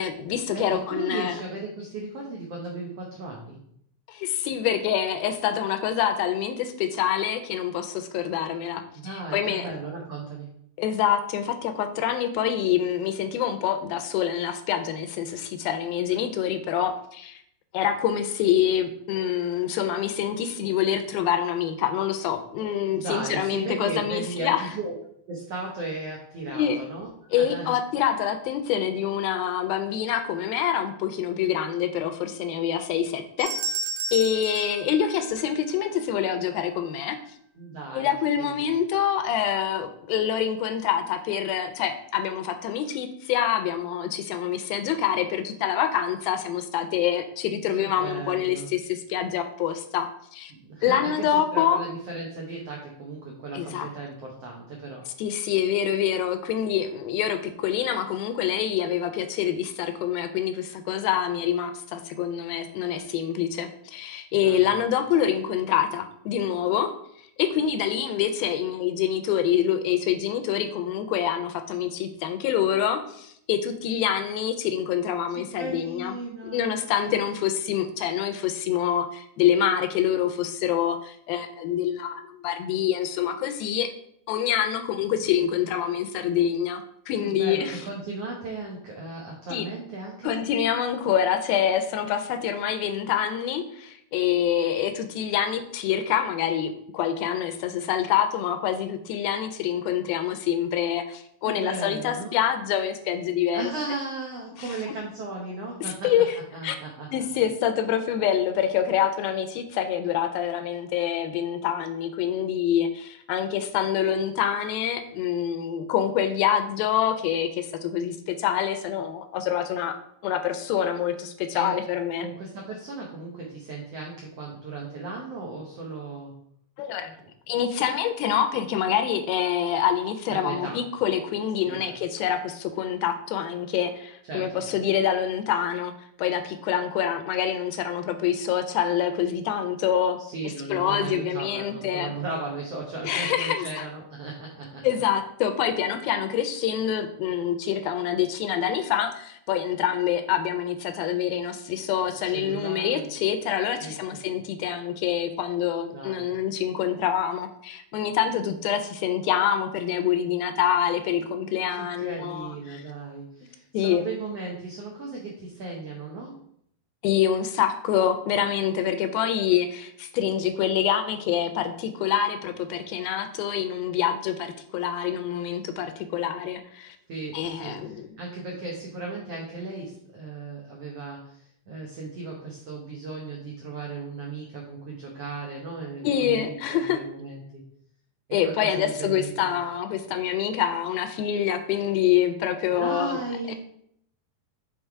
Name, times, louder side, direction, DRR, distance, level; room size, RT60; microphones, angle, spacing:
voice 1, 0.0-1.4 4.1-9.8 10.8-17.4 17.7-24.7 26.5-26.8 27.3-33.8 34.1-37.2 37.9-50.5 50.8-51.8 53.5-53.9 55.2-66.9 67.4-76.2 76.4-83.9 84.3-87.8 89.5-89.7 90.2-103.7 105.8-106.4 106.6-106.8 107.1-120.0 120.2-122.3 126.8-127.1 127.5-135.9 136.2-140.2 140.7-142.1 143.0-143.9 144.8-162.8 163.7-164.0 167.0-177.0 177.3-178.1 186.0-187.0 188.3-193.2 193.5-193.6, left 10 dB, 80° left, 9 dB, 2.3 m, -26 dB
voice 2, 0.5-3.6 8.9-10.6 22.9-24.9 25.3-27.1 27.3-27.8 37.6-38.1 38.4-38.8 47.7-48.7 50.5-55.0 64.4-64.8 75.3-76.8 87.2-90.3 101.4-102.4 103.5-106.1 106.5-107.3 121.5-121.7 122.2-126.4 130.3-130.8 131.7-132.0 134.3-134.7 140.3-144.9 152.2-153.1 153.8-154.4 155.9-156.3 161.8-166.4 177.1-187.6 188.4-189.5 192.8-193.5, right 3 dB, 85° right, -1 dB, 1.3 m, -36 dB
sound 1, 33.4-35.8, right 3 dB, 70° right, 2.0 m, -32 dB
6.5 x 3.8 x 4.6 m, 0.68 s
omnidirectional pair, 4.3 m